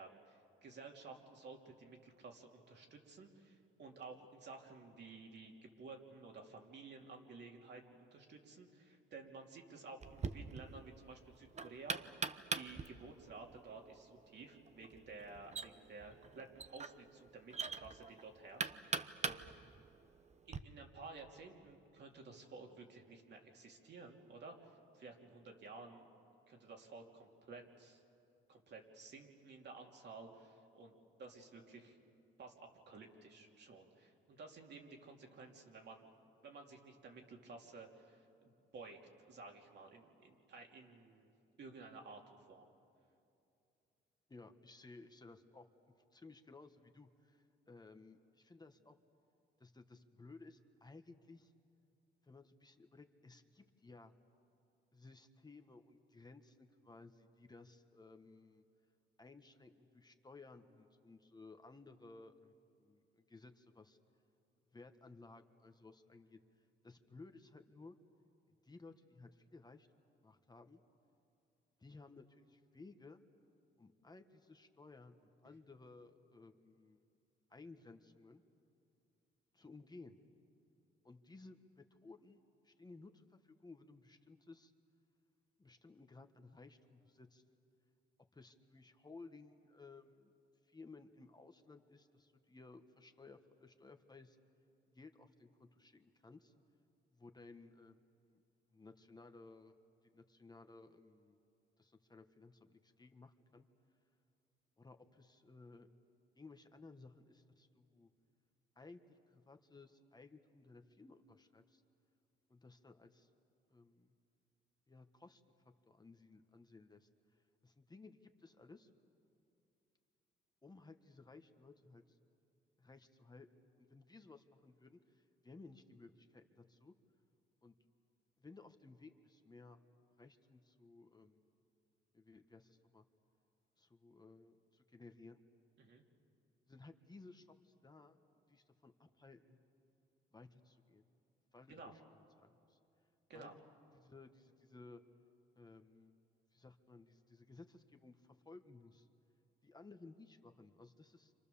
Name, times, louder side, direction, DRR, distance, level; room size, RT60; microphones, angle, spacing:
voice 1, 0.0-12.0 12.5-19.7 20.5-26.1 26.5-28.0 28.5-30.9 31.2-32.0 32.4-36.1 36.4-41.3 41.6-42.7 135.8-136.0 141.7-141.9 143.3-143.5, right 3 dB, 60° right, 2 dB, 3.3 m, -54 dB
Knock, 10.0-20.6, right 5 dB, 35° right, 1.0 m, -44 dB
voice 2, 44.3-45.7 46.1-49.0 49.6-51.5 52.2-54.1 54.9-58.6 59.2-64.0 64.7-68.0 68.6-69.9 70.2-70.8 71.8-73.2 73.8-77.0 77.5-78.4 79.5-80.1 81.0-84.7 85.6-87.4 88.3-90.3 90.6-94.4 94.9-96.5 97.1-98.4 98.7-99.8 100.0-101.4 101.8-103.7 104.8-105.9 106.4-108.1 108.7-111.8 112.5-113.3 113.7-114.1 114.9-115.4 115.9-117.1 117.6-118.9 120.6-122.2 122.8-123.5 123.8-126.9 127.6-127.7 128.4-129.8 130.2-131.5 132.1-133.1 133.8-135.4 136.7-138.2 138.5-139.6 140.3-141.1 141.5-142.8 143.3-143.6 143.9-145.0 145.5-146.2 146.5-149.1 149.6-151.3, left 3 dB, 20° left, 6 dB, 1.4 m, -58 dB
30.0 x 26.5 x 7.1 m, 2.6 s
cardioid pair, 90°, 20 cm